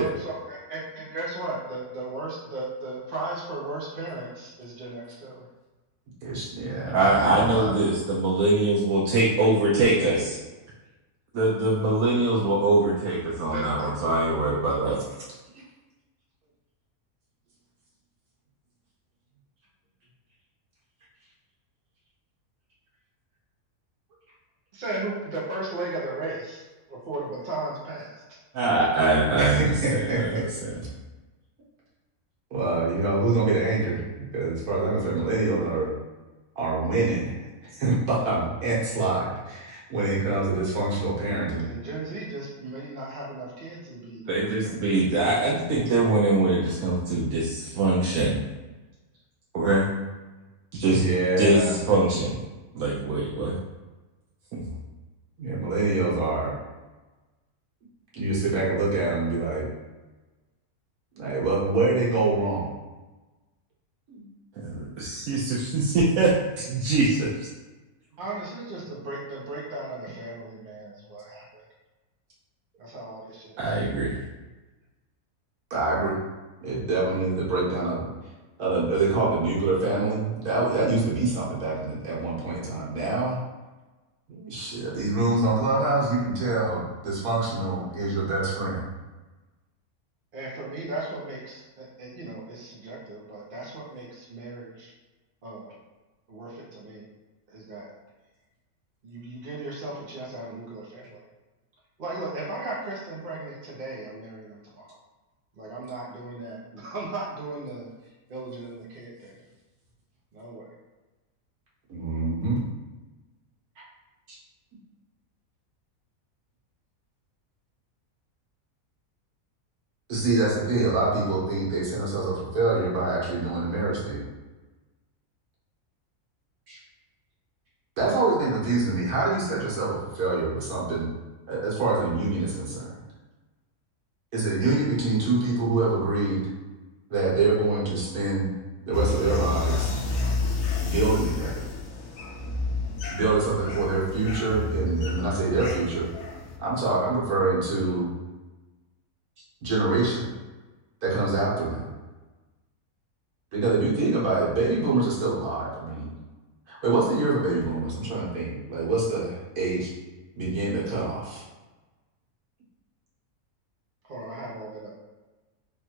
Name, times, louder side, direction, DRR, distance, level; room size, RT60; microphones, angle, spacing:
voice 1, 0.0-5.4 13.5-13.9 24.7-28.4 41.6-44.9 68.2-71.6 72.8-73.8 90.3-94.9 95.4-95.8 96.3-97.1 97.5-97.9 99.0-101.3 102.0-105.0 105.6-107.9 108.3-109.4 110.3-110.7 164.0-164.9, right 2 dB, 40° right, -4 dB, 1.1 m, -36 dB
voice 2, 6.2-7.7 29.4-30.4 32.5-35.9 36.6-37.4 37.8-41.7 50.9-51.8 55.4-56.6 58.1-59.6 61.2-62.7 64.1-64.2 75.7-76.2 76.6-78.1 78.6-83.4 84.3-88.8 111.9-112.6 114.3-114.4 120.1-124.3 126.7-126.8 128.0-131.1 131.5-132.9 134.3-136.5 137.1-138.5 138.8-139.9 140.8-141.5 143.1-146.1 146.6-148.1 149.6-150.3 151.0-151.9 153.5-156.1 156.7-159.9 160.4-161.4, right 3 dB, 85° right, -6 dB, 1.7 m, -25 dB
voice 3, 6.9-10.4 11.3-15.0 28.5-30.9 44.3-48.4 49.5-49.9 50.7-51.0 51.4-52.4 52.7-53.6 54.5-54.6 64.6-67.3 73.6-74.2, right 2 dB, 70° right, -4 dB, 1.0 m, -23 dB
sound 1, 138.9-146.6, left 3 dB, 60° left, 0.8 m, -30 dB
3.4 x 2.5 x 4.4 m, 1.2 s
omnidirectional pair, 1.6 m